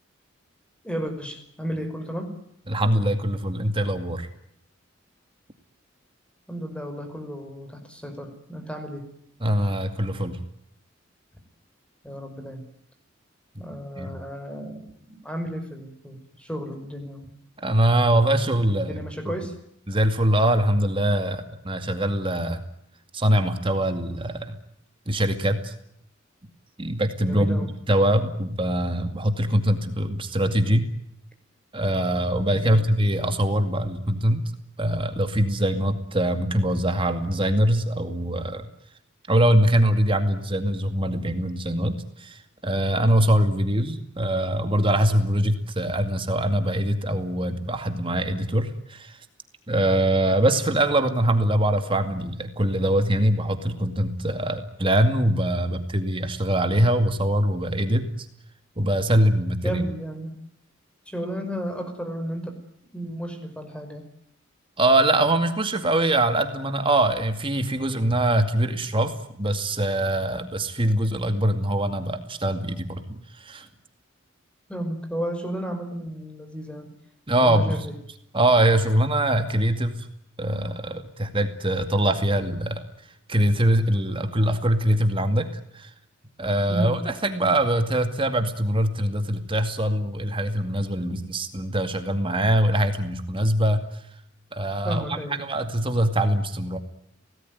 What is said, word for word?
ايه يا باشا، عامل ايه؟ كله تمام؟ الحمد لله كله فل. انت ايه الاخبار؟ الحمد لله والله، كله تحت السيطرة. انت عامل ايه؟ انا كله فل. يا رب دايما. آه عامل ايه في في الشغل والدنيا؟ انا والله الشغل الدنيا ماشية كويس؟ زي الفل، اه الحمد لله. انا شغال صانع محتوى ل- لشركات، بكتب جميل لهم أوي. محتوى وبحط الكونتنت باستراتيجي. آه وبعد كده حلو. ببتدي اصور بقى الكونتنت. آه لو في ديزاينات آه ممكن بوزعها على الديزاينرز، او آه او لو المكان اوريدي عنده ديزاينرز هم اللي بيعملوا ديزاينات. آه انا بصور الفيديوز، آه وبرضه على حسب البروجكت، آه، انا سواء انا بايديت او بيبقى حد معايا اديتور. آه بس في الاغلب انا الحمد لله بعرف اعمل كل دوت، يعني بحط الكونتنت بلان وببتدي اشتغل عليها وبصور وبايديت وبسلم الماتيريال. جامد يعني. شغلانة أكتر إن أنت مشرف على الحاجة يعني. اه لا، هو مش مشرف قوي على قد ما انا اه يعني في في جزء منها كبير اشراف، بس آه بس في الجزء الاكبر ان هو انا بقى بشتغل بايدي برضه. فاهمك. هو شغلانة عامة لذيذة يعني. ولا أنت اه شايف إيه؟ بالظبط. اه هي شغلانه كرييتيف، آه بتحتاج تطلع فيها الكرييتيف، كل الافكار الكرييتيف اللي عندك. آه مم. وتحتاج بقى تتابع باستمرار الترندات اللي بتحصل، وايه الحاجات المناسبه للبيزنس اللي انت شغال معاه، وايه الحاجات اللي مش مناسبه. آه فاهمك واهم حاجه أيوه. بقى تفضل تتعلم باستمرار.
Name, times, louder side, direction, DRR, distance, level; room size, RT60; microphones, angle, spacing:
voice 1, 0.8-2.3 6.5-9.0 12.0-12.7 13.6-17.4 18.9-19.5 27.3-27.7 32.5-32.9 59.6-60.3 61.1-62.6 62.9-64.1 74.7-76.9 77.4-77.9 86.7-86.9 94.8-95.4, right 1 dB, 5° left, 6 dB, 5.5 m, -33 dB
voice 2, 2.7-4.3 9.4-10.4 14.0-14.1 17.6-19.0 19.9-22.6 23.1-24.6 25.1-25.7 26.8-30.9 31.7-34.5 34.8-38.6 39.3-49.2 49.7-58.1 58.8-59.7 64.8-73.7 77.3-77.9 78.3-80.1 80.4-82.8 83.3-85.5 85.7-85.9 86.4-93.8 94.5-95.0 95.4-96.8, right 1 dB, 25° right, 7 dB, 2.3 m, -23 dB
25.5 x 18.5 x 9.5 m, 0.73 s
head